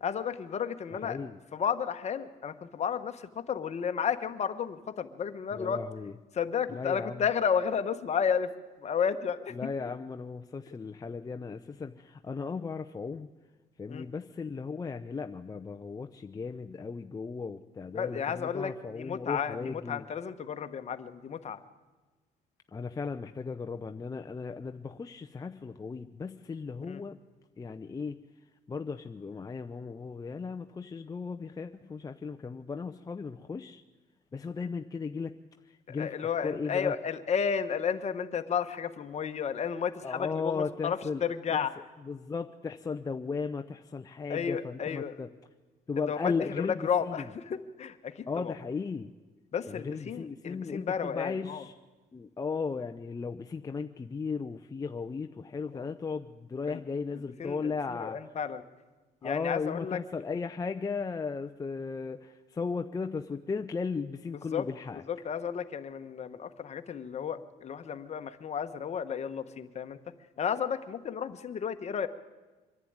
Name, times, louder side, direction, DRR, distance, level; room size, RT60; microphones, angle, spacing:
voice 1, 0.0-1.2 1.5-5.8 6.3-8.5 8.8-9.5 13.9-14.0 17.9-21.6 26.9-27.0 35.9-41.7 44.3-45.2 46.1-48.5 49.5-51.6 55.7-55.9 56.7-56.8 57.4-58.6 59.2-60.0 64.3-64.7 65.1-70.0 70.4-72.1, left 7 dB, 40° left, 9 dB, 1.2 m, -32 dB
voice 2, 1.0-1.4 5.5-6.1 6.7-7.2 9.5-13.3 13.8-20.1 22.7-27.2 27.6-28.2 28.7-33.8 34.3-35.3 35.6-36.1 36.4-36.9 40.0-41.2 41.5-41.6 42.0-45.3 45.9-47.3 48.3-49.1 49.7-51.7 52.1-58.2 59.2-65.0, left 5 dB, 20° left, 6 dB, 0.7 m, -36 dB
24.5 x 11.0 x 9.5 m, 1.3 s
cardioid pair, 110°, 17 cm